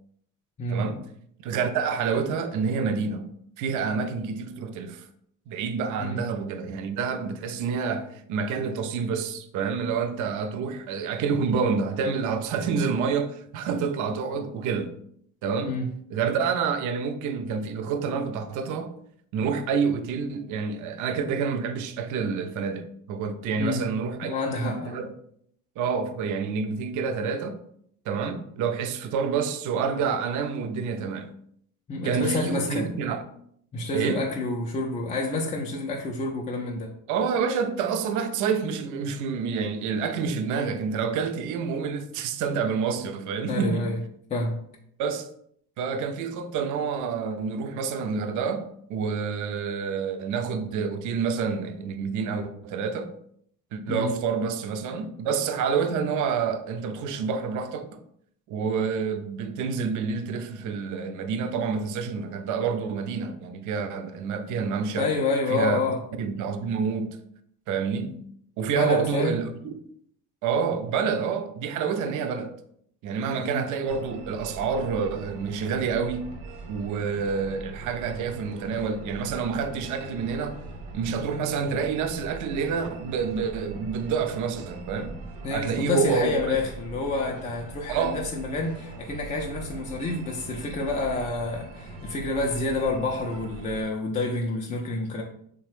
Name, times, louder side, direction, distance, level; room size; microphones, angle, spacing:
voice 1, 0.7-1.0 1.4-3.3 3.6-5.1 5.5-15.0 15.4-15.7 16.1-18.9 19.3-24.3 24.6-25.1 25.8-27.6 28.1-31.3 32.0-33.2 33.9-34.2 37.1-43.9 45.0-45.3 45.8-53.1 53.7-58.0 58.5-65.1 65.5-65.8 66.2-67.2 67.7-68.2 68.6-69.7 70.4-72.5 73.0-76.3 76.7-80.6 80.9-85.2 85.5-86.6 87.9-88.2, right 6 dB, 45° right, 0.4 m, -28 dB
voice 2, 6.0-6.3 15.6-15.9 23.6-23.9 24.2-25.0 31.9-32.9 33.7-36.9 43.5-44.0 44.3-44.6 53.9-54.2 65.0-66.0 68.7-69.4 73.4-73.6 85.4-95.2, left 2 dB, 20° left, 0.3 m, -28 dB
sound 1, 73.9-93.8, right 3 dB, 70° right, 0.9 m, -41 dB
3.0 x 2.2 x 3.0 m
supercardioid pair, 80°, 43 cm